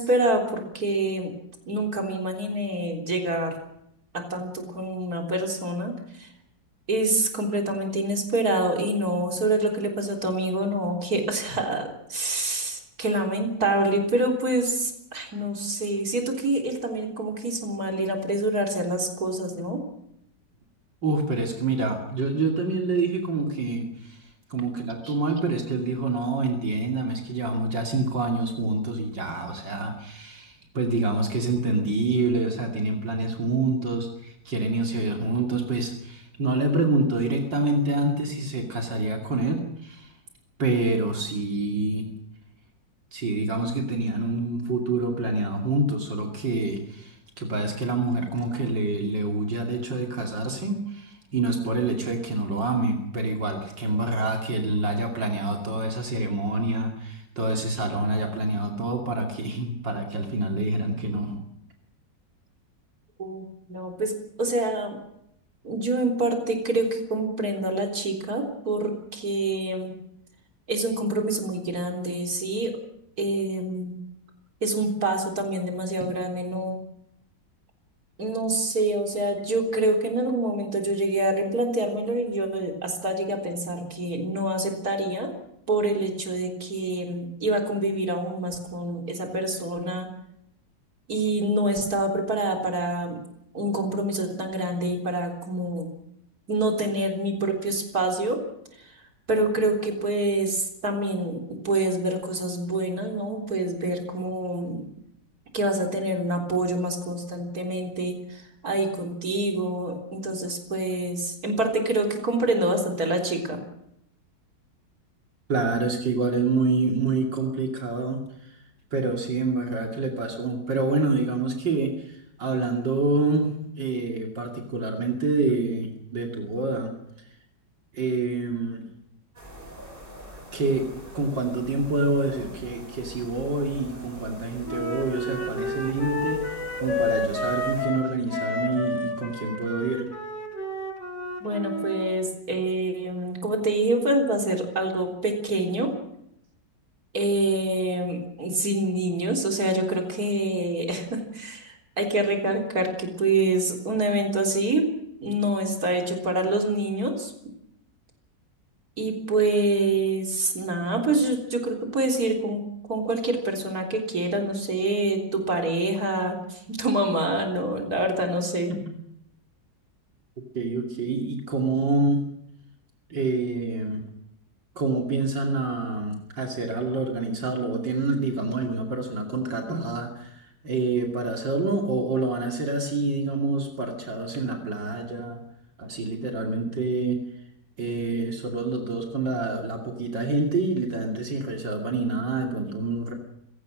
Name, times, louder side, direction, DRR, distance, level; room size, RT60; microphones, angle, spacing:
voice 1, 0.0-1.3 1.7-3.5 4.1-6.3 6.9-19.8 25.0-25.1 63.2-65.0 65.6-70.0 70.7-72.8 73.2-74.0 74.6-76.8 78.2-85.3 85.7-90.1 91.1-93.2 93.5-95.9 96.5-98.4 98.8-99.0 99.3-104.9 105.5-113.6 141.4-145.9 147.1-154.9 155.2-157.3 159.0-162.6 162.9-168.7, right 2 dB, 55° right, 3 dB, 4.3 m, -26 dB
voice 2, 21.0-40.1 40.6-42.1 43.1-61.5 115.5-118.6 118.9-126.9 127.2-127.3 127.9-128.8 130.5-136.4 136.8-140.1 170.5-172.2 173.1-174.0 174.8-185.4 185.8-187.2 187.8-193.1, right 3 dB, 80° right, 2 dB, 3.3 m, -27 dB
sound 1, 129.4-137.9, equal, 30° right, 5.9 m, -44 dB
Wind instrument woodwind instrument, 134.6-142.1, left 1 dB, 65° left, 5.2 m, -30 dB
29.5 x 17.0 x 6.4 m, 0.77 s
omnidirectional pair, 1.9 m